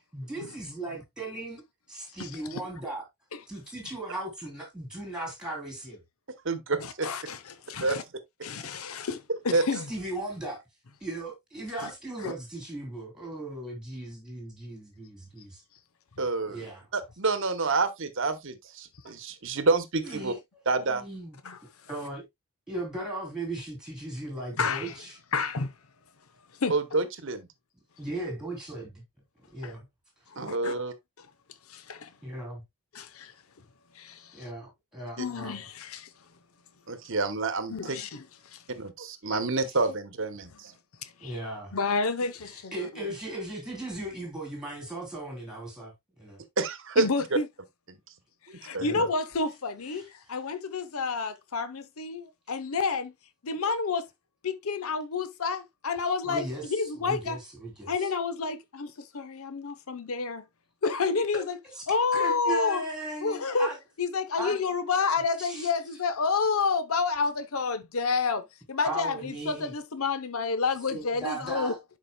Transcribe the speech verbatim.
This is like telling Stevie Wonder to teach you how to na- do NASCAR racing. Stevie Wonder, you know, if you are skilled on teachable, oh, jeez, jeez, jeez, jeez, jeez. Uh, yeah. No, no, no. I have it. I have it. She, she don't speak Igbo. Dada. Uh, you know, better off maybe she teaches you like Deutsch. Oh, Deutschland. Yeah, Deutschland. Yeah. Uh, yeah. Yeah. Yeah. Um, okay, I'm like I'm taking notes. My minutes of enjoyment. Yeah. But I don't think she's if, if she if she teaches you Igbo, you might insult someone in Hausa. You know. You know what's so funny? I went to this uh, pharmacy, and then the man was speaking Hausa, and I was like, oh, yes, he's white guy. Yes, yes. And then I was like, I'm so sorry, I'm not from there. And then he was like, oh. He's like, are you Yoruba? And I said, yes. He's like, oh. But I was like, oh, damn. Imagine having insulted this man in my language. And oh.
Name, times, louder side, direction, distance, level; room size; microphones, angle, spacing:
voice 1, 0.1-1.6 1.9-3.1 3.5-6.0 9.7-10.6 11.0-15.6 16.5-16.8 20.0-21.4 21.9-22.2 22.7-25.1 28.0-29.0 29.5-29.9 32.2-32.6 34.3-35.6 41.2-41.8 42.5-46.4 48.8-49.1 49.9-50.1 56.2-56.7 57.0-58.1 61.8-61.9 62.1-63.8 64.4-64.6 65.4-65.7 68.8-69.7 70.9-71.8, right 2 dB, 5° right, 3.4 m, -37 dB
voice 2, 2.2-2.6 3.3-3.4 6.8-8.0 8.4-9.9 11.8-11.9 12.2-12.3 21.4-21.6 24.6-25.0 25.3-25.7 26.6-26.8 29.6-29.7 30.3-30.8 31.2-31.3 31.7-32.1 32.9-33.3 33.9-34.4 35.2-36.1 37.7-38.6 39.3-39.4 40.5-40.6 41.0-41.3 41.7-42.7 47.0-47.5 48.5-53.1 53.4-54.1 54.4-57.4 57.9-60.4 60.8-61.6 61.9-62.8 63.2-63.7 64.0-71.7, left 4 dB, 75° left, 0.8 m, -30 dB
voice 3, 6.4-7.1 7.8-8.0 9.5-9.6 16.2-16.6 16.9-20.3 20.7-21.0 26.7-27.5 30.4-30.9 35.2-35.3 36.9-38.0 38.8-40.7 46.6-47.1 47.9-48.0 48.5-48.9, right 3 dB, 60° right, 1.0 m, -28 dB
11.5 x 4.8 x 2.2 m
head